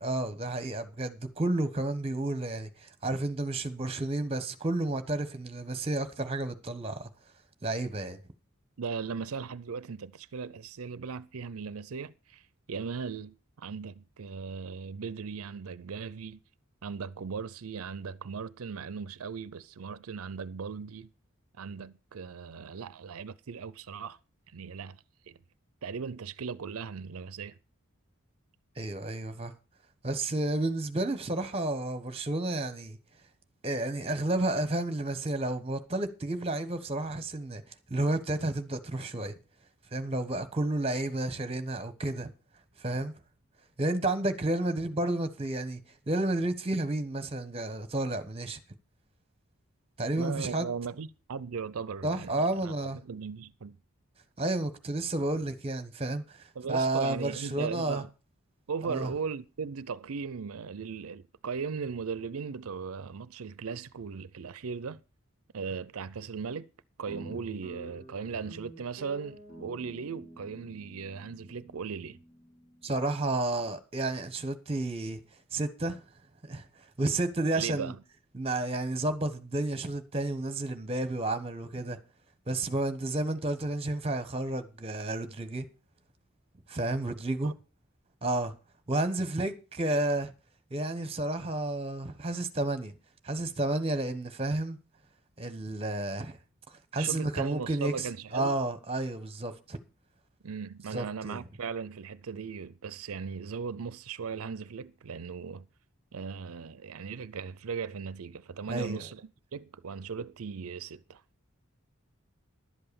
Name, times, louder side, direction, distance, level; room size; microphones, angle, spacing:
voice 1, 0.0-7.1 7.6-8.2 28.8-29.5 30.0-33.0 33.6-37.6 37.9-39.3 39.9-42.3 42.8-43.1 43.8-45.8 46.1-48.6 50.0-50.7 52.0-53.0 54.4-56.4 56.7-58.0 58.9-59.1 72.8-75.2 75.5-76.0 76.4-76.6 77.0-77.9 78.3-82.0 82.5-85.6 86.7-87.5 88.2-88.5 88.9-90.3 90.7-92.9 93.2-94.8 95.4-96.4 96.9-97.9 98.3-99.8 100.9-101.4 108.7-109.0, right 2 dB, 25° right, 1.2 m, -31 dB
voice 2, 8.8-16.4 16.8-21.1 21.6-24.2 24.5-25.4 25.8-27.6 50.2-52.3 52.6-52.7 53.0-53.8 56.6-58.1 58.7-65.0 65.5-66.7 67.0-72.2 77.5-78.0 87.4-87.5 97.0-98.5 100.4-105.7 106.1-111.2, right 5 dB, 85° right, 0.6 m, -38 dB
Guitar, 67.1-73.8, right 1 dB, 50° left, 6.2 m, -49 dB
11.5 x 7.8 x 7.0 m
head